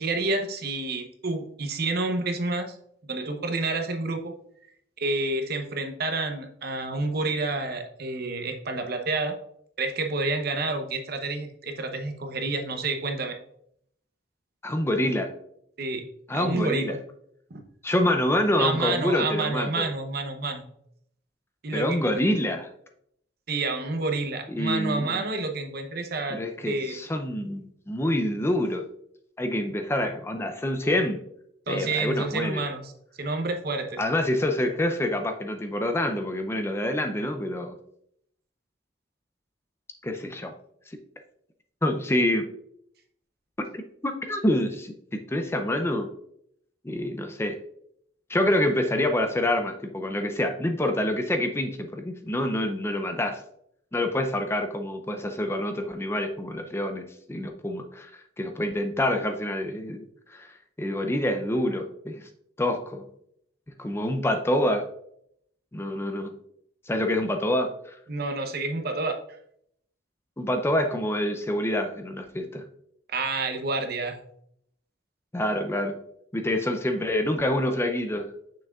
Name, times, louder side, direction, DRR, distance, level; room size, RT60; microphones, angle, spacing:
voice 1, 0.0-2.8 3.0-4.3 5.0-9.3 9.8-13.4 15.8-16.1 16.3-17.0 17.5-17.6 18.6-20.6 21.6-22.2 23.5-26.4 26.7-27.0 31.7-32.9 33.2-34.0 68.1-69.2 73.1-74.2, right 3 dB, 55° right, 5 dB, 0.8 m, -29 dB
voice 2, 14.6-15.3 16.3-16.9 17.8-19.9 21.7-22.7 24.5-25.3 26.3-28.8 29.4-31.2 31.7-32.6 34.0-37.8 40.0-40.5 40.9-41.0 41.8-42.5 43.7-46.1 46.8-47.6 48.3-53.4 53.9-62.3 62.6-63.0 63.8-64.9 65.7-66.3 66.9-68.0 70.4-72.6 75.3-76.0 76.3-78.3, left 1 dB, 15° left, 5 dB, 0.5 m, -27 dB
6.7 x 6.1 x 2.4 m, 0.70 s
head